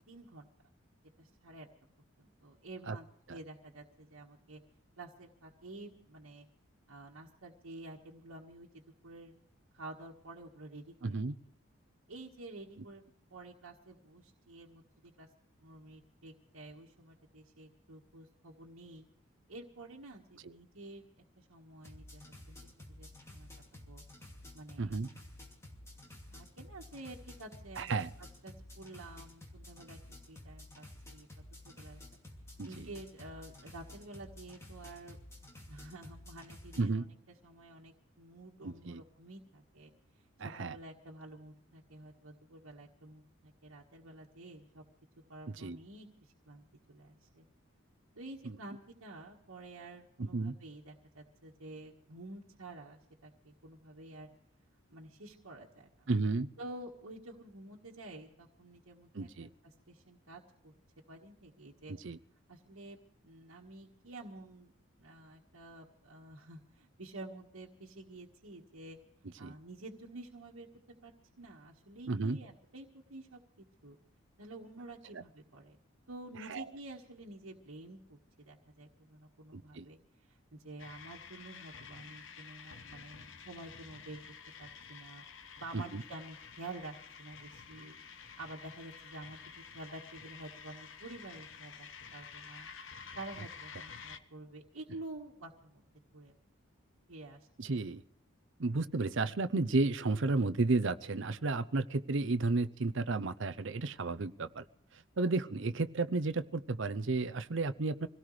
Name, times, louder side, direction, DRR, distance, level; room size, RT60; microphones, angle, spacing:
voice 1, 0.1-0.5 1.2-1.7 2.2-4.6 5.0-6.5 6.9-9.3 9.7-11.2 12.1-15.3 15.6-19.1 19.5-22.6 22.9-24.0 24.5-25.0 26.3-28.1 28.4-30.0 30.3-31.3 31.6-32.0 32.6-35.2 35.7-44.8 45.3-47.5 48.1-54.3 54.9-56.1 56.6-59.3 59.6-60.7 61.1-62.0 62.5-63.0 63.2-64.7 65.0-69.0 69.4-70.7 71.0-74.0 74.4-75.8 76.1-84.2 84.6-85.2 85.6-88.0 88.4-92.7 93.1-95.8 96.1-96.3 97.1-97.7 105.2-105.3, right 2 dB, 80° right, -3 dB, 1.7 m, -50 dB
voice 2, 11.0-11.4 20.4-20.5 24.8-25.1 27.8-28.1 32.6-32.9 36.8-37.1 38.6-39.0 40.4-40.8 45.6-45.8 48.4-48.6 50.2-50.5 56.1-56.5 59.1-59.5 61.9-62.2 69.4-69.5 72.1-72.4 75.1-75.2 76.5-76.6 79.5-79.9 85.7-86.0 97.6-98.0 98.6-104.6 104.9-108.1, right 3 dB, 60° right, 11 dB, 0.7 m, -33 dB
sound 1, 21.8-36.8, left 1 dB, 15° left, 2.6 m, -52 dB
sound 2, 80.8-94.2, left 6 dB, 65° left, 1.0 m, -50 dB
25.5 x 17.5 x 3.3 m, 0.71 s
head